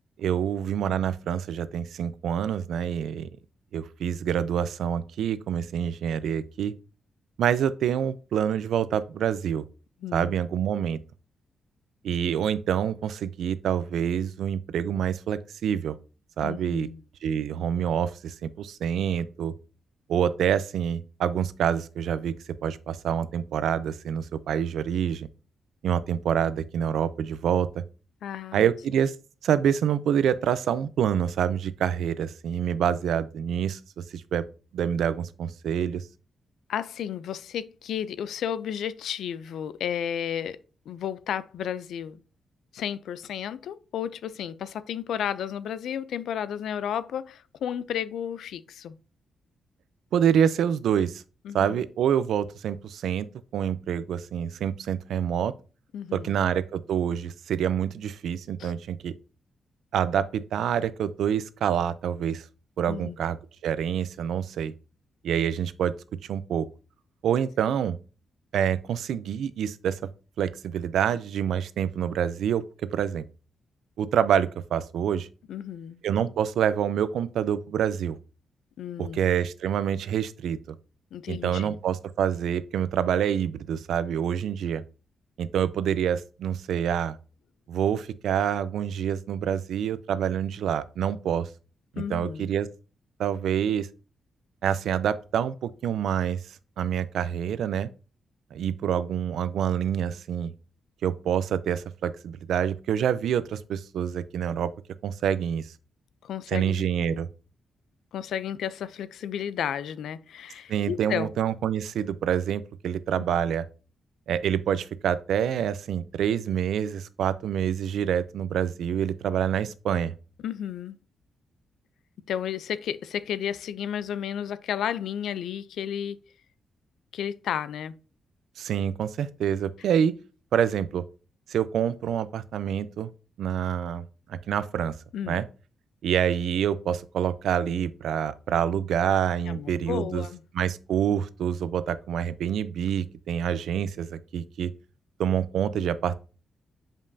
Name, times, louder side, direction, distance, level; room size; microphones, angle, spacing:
voice 1, 0.2-3.3 3.7-6.7 7.4-9.6 10.1-11.0 12.0-16.0 16.4-16.9 17.2-19.5 20.1-22.4 22.6-25.3 25.8-27.8 28.5-29.1 29.4-34.5 34.7-36.1 50.1-51.2 51.5-53.3 53.5-55.5 56.1-59.1 59.9-62.4 62.8-63.4 63.6-64.7 65.2-65.9 66.3-66.7 67.2-68.0 68.5-70.0 70.4-72.6 72.9-73.2 74.0-75.3 76.0-78.2 79.0-80.6 81.3-84.8 85.4-87.2 87.7-91.5 91.9-92.7 93.2-93.9 94.6-96.4 96.8-97.9 98.5-100.5 101.0-104.7 105.0-105.7 106.5-107.3 110.7-113.6 114.3-120.1 128.6-130.2 130.5-131.0 131.5-133.1 133.4-134.9 135.3-135.4 136.0-140.3 140.5-144.7 145.2-146.2, right 9 dB, 75° right, 0.4 m, -27 dB
voice 2, 10.0-10.3 16.4-17.0 28.2-28.7 36.7-40.6 40.9-42.2 42.7-49.0 51.4-51.8 55.9-56.4 58.6-58.7 62.9-63.3 75.5-76.0 78.8-79.2 81.1-81.8 91.9-92.5 106.2-107.2 108.1-111.3 120.4-121.0 122.3-126.2 127.1-128.0 135.1-135.4 139.5-140.4, left 9 dB, 90° left, 0.4 m, -33 dB
7.3 x 5.2 x 2.7 m
wide cardioid pair, 180°, 0 cm